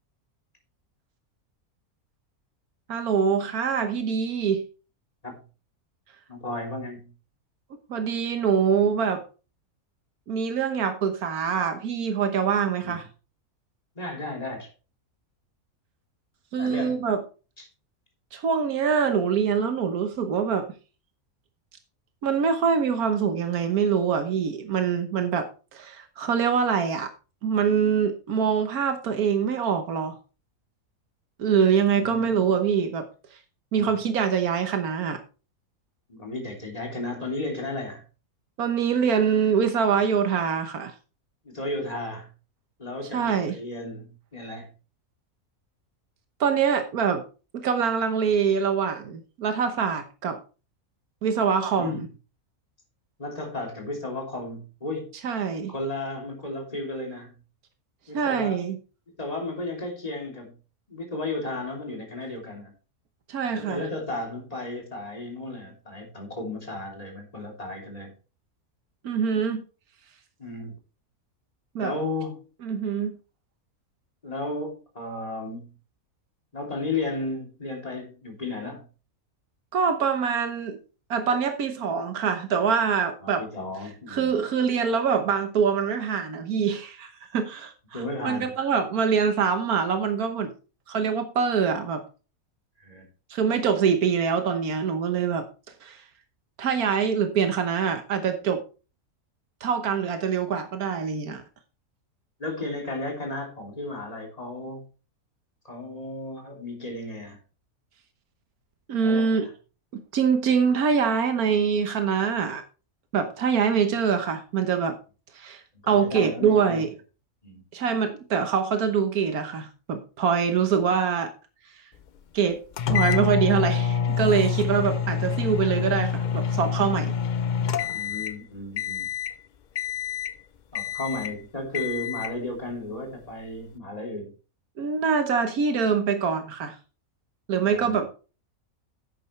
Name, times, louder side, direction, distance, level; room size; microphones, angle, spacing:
voice 1, 2.9-4.6 7.9-9.2 10.3-13.1 16.5-17.2 18.3-20.7 22.2-27.1 27.4-30.2 31.4-33.1 33.3-33.4 33.7-35.2 38.6-40.9 43.1-43.6 46.4-47.2 47.5-50.4 51.2-52.1 55.2-55.7 58.1-58.8 63.3-63.9 69.0-69.6 71.7-71.9 72.6-73.2 79.7-80.8 81.1-83.4 84.1-90.5 90.9-92.0 93.3-95.5 95.8-96.0 96.6-98.6 99.6-101.4 108.9-109.5 110.1-112.6 113.1-115.0 115.3-116.9 117.7-121.3 122.3-122.6 122.9-127.1 134.8-136.8 137.5-138.1, right 6 dB, 90° right, 1.5 m, -24 dB
voice 2, 6.3-7.1 12.8-13.0 13.9-14.7 16.6-17.0 17.6-17.7 31.9-32.3 33.7-34.0 36.1-38.0 41.4-42.3 42.8-44.7 51.7-52.0 53.2-55.1 55.7-57.3 58.1-58.6 59.2-60.5 60.9-62.7 63.5-68.1 70.4-70.7 71.8-72.4 74.2-75.7 76.5-78.9 83.2-84.3 87.9-88.5 92.8-93.1 102.4-104.8 105.6-107.4 109.0-109.5 115.8-116.8 117.4-117.6 127.5-129.1 130.7-134.3 137.6-138.0, left 2 dB, 25° left, 3.2 m, -34 dB
sound 1, 122.8-128.4 128.8-129.3 129.8-130.4 130.7-131.4 131.7-132.4, left 7 dB, 65° left, 0.4 m, -27 dB
11.5 x 8.6 x 3.2 m
omnidirectional pair, 1.5 m